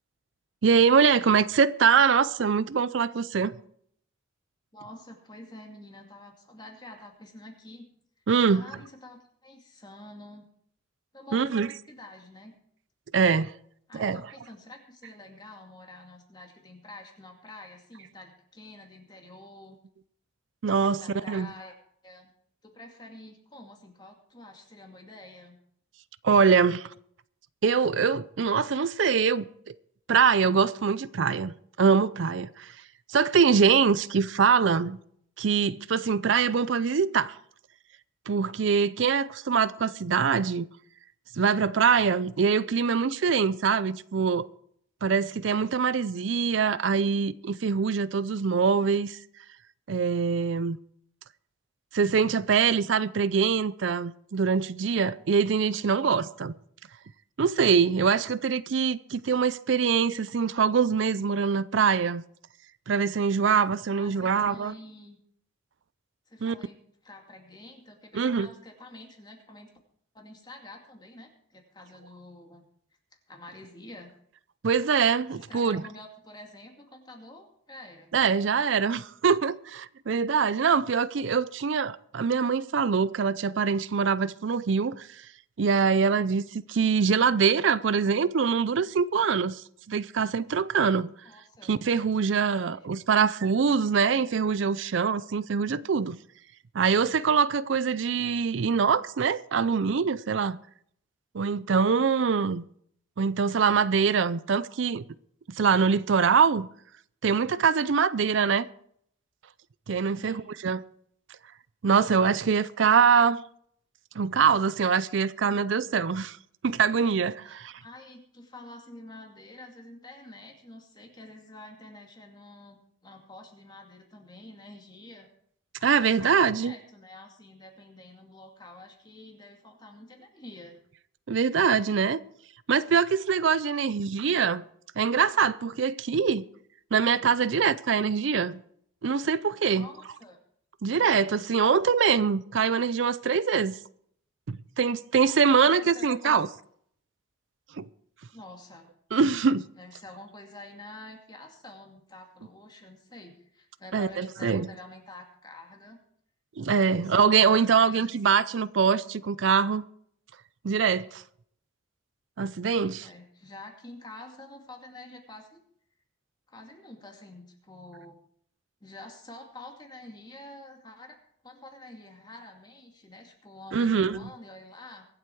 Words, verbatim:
E aí, mulher, como é que você tá? Nossa, muito bom falar com você. Nossa, pois é, menina, tava com saudade já, tava pensando aqui. Hum, Falar nisso, eu tava aqui pensando no momento uhum. morar em cidade, né? É, Aí eu é. tava pensando, será que não seria legal morar numa cidade que tem praia, tipo numa praia, assim, cidade pequena, do interior, perto da Nossa, né? praia? Tu prefere como, assim, qual tu acha que seria uma boa ideia? Olha, eu, eu, nossa, eu não sei, eu, praia, eu gosto muito de praia. Amo praia. Só que tem gente que fala que, tipo assim, praia é bom pra visitar. Porque quem é acostumado com a cidade, você vai pra praia e aí o clima é muito diferente, sabe? Tipo, parece que tem muita maresia, aí enferruja todos os móveis. é, Você sente a pele, sabe, preguenta durante o dia, e aí tem gente que não gosta. Não sei, eu acho que eu teria que, que ter uma experiência, assim, tipo, alguns meses morando na praia, pra ver se eu enjoava, se eu não Ah, você enjoava. tem. Você Hum, falou de ficar preguenta, eu fiquei pensando uhum. nos equipamentos, né? Equipamentos podem estragar também, né? Que é por causa do a maresia. Pois é, tipo, Estragar o home office, por exemplo, o computador já era. é, já era. Verdade. Não, pior que eu tinha. A minha mãe falou que ela tinha parente que morava, tipo, no Rio. E aí ela disse que geladeira, por exemplo, não dura cinco anos. Você tem que ficar sempre trocando. Que Nossa, enferruja os parafusos, né? Enferruja o chão, assim, enferruja tudo. Aí ou você coloca coisa de inox, né? Alumínio, sei lá. Ou então, ou então, sei lá, madeira. Tanto que, sei lá, no litoral tem muita casa de madeira, né? Que aí não sim. enferruja. Nossa, eu acho que ia ficar um caos, assim. Eu acho que ia ficar, meu Deus do céu, que agonia. Aí tu falou assim de madeira, às vezes internet, não sei, que às vezes a internet é num, numa poste de madeira também, energia. Ah, é Falta verdade? direto, né? Assim, dependendo do local, acho que deve faltar muita energia. Verdade, né? Mas pior que esse negócio de energia é engraçado, porque aqui na minha casa direto cai energia. Não sei por quê. Nossa, Direto, assim, ontem mesmo caiu energia umas três vezes. Tem, tem semana que deve ser assim, alguma. caos. Nossa. Deve ser alguma coisa aí na fiação, tá frouxa, não sei. Deve, É, deve provavelmente deve, deve ser. aumentar a carga. É, Nossa, alguém, ou então alguém que mas bate no poste com carro direto. Acidente? é, já aqui em casa não falta energia quase, quase nunca, assim, tipo, já só falta energia rara, quando falta energia raramente, né? Tipo, uma vez no Uhum. ano, e olha lá.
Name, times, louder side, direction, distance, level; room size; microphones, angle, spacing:
voice 1, 0.6-3.6 8.3-8.6 11.3-11.7 13.1-13.5 13.9-14.3 20.6-21.0 21.3-21.5 26.2-26.9 27.6-29.7 30.1-32.7 33.1-35.0 35.4-37.4 38.3-40.7 41.4-44.5 45.0-49.2 49.9-50.8 51.9-56.5 57.4-62.2 62.9-64.7 66.4-66.5 68.1-68.5 74.6-75.8 78.1-85.1 85.6-91.1 91.6-96.2 96.7-100.6 101.3-102.6 103.2-105.0 105.5-106.7 107.2-108.7 109.9-110.8 111.8-113.4 114.2-116.4 116.6-117.7 125.8-126.7 131.3-132.2 132.7-134.6 135.0-136.5 136.9-138.6 139.0-139.9 140.8-143.8 144.5-146.5 147.8-147.9 149.1-149.7 153.9-154.7 156.6-159.8 160.6-161.2 162.4-163.1 173.7-174.3, right 6 dB, 70° right, 0.5 m, -24 dB
voice 2, 4.7-7.9 8.5-10.5 11.1-11.6 11.9-12.5 13.9-19.8 20.8-21.7 22.0-22.3 22.6-25.6 55.7-56.1 63.9-65.2 66.3-69.7 70.1-72.6 73.3-74.1 75.3-78.1 91.2-91.8 92.5-92.8 110.1-110.5 117.4-125.3 125.8-130.8 139.7-140.4 145.5-146.4 148.3-148.9 149.7-156.0 156.9-158.1 162.8-165.6 166.5-168.2 168.8-171.2 171.4-175.0, left 1 dB, 20° left, 2.4 m, -48 dB
24.0 x 7.9 x 4.6 m
head